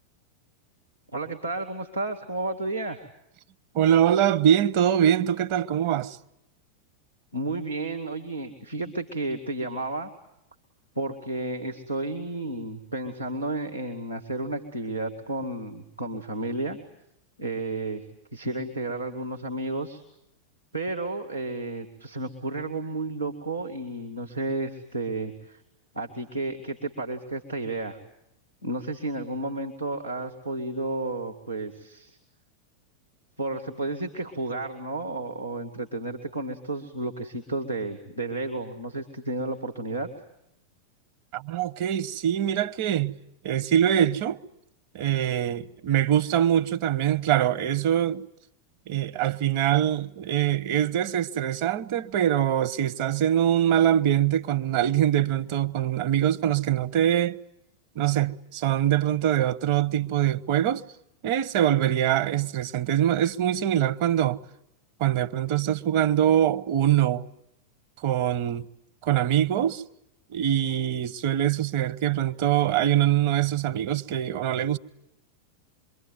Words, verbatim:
Hola, ¿qué tal? ¿Cómo estás? ¿Cómo va tu día? Hola, hola, bien, todo bien, ¿tú qué tal? ¿Cómo vas? Muy bien. Oye, fíjate que te llamaba porque estoy pensando en, en hacer una actividad con, con mi familia. Eh, quisiera integrar a algunos amigos, pero eh, pues se me ocurre algo muy loco y no sé, este, a ti qué, qué te parezca esta idea. No sé si en algún momento has podido, pues por, se puede decir que jugar, ¿no? O, o entretenerte con estos bloquecitos de, de Lego. No sé si te he tenido la oportunidad. Ah, ok, sí, mira que eh, sí lo he hecho. Eh, me gusta mucho también, claro, eso eh, al final eh, es desestresante, pero si estás en un mal ambiente con alguien de pronto, con amigos con los que no te, no sé, son de pronto de otro tipo de juegos, eh, se volvería estresante. Es, mu- es muy similar cuando, cuando de pronto estás jugando uno con, con amigos. Y suele suceder que de pronto hay uno, uno de esos amigos que o no le gusta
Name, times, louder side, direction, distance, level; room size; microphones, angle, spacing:
voice 1, 1.1-3.1 7.3-10.1 11.0-16.8 17.4-18.0 18.3-20.0 20.7-25.6 25.9-28.0 28.6-32.2 33.4-40.1, right 2 dB, 85° right, 2.3 m, -32 dB
voice 2, 3.7-6.2 41.3-43.2 43.4-44.4 44.9-48.2 48.9-57.4 57.9-60.8 61.2-64.4 65.0-67.2 68.0-68.7 69.0-69.8 70.3-74.8, right 11 dB, 45° right, 1.0 m, -23 dB
26.5 x 23.5 x 9.4 m
figure-of-eight pair, 90°, 0 cm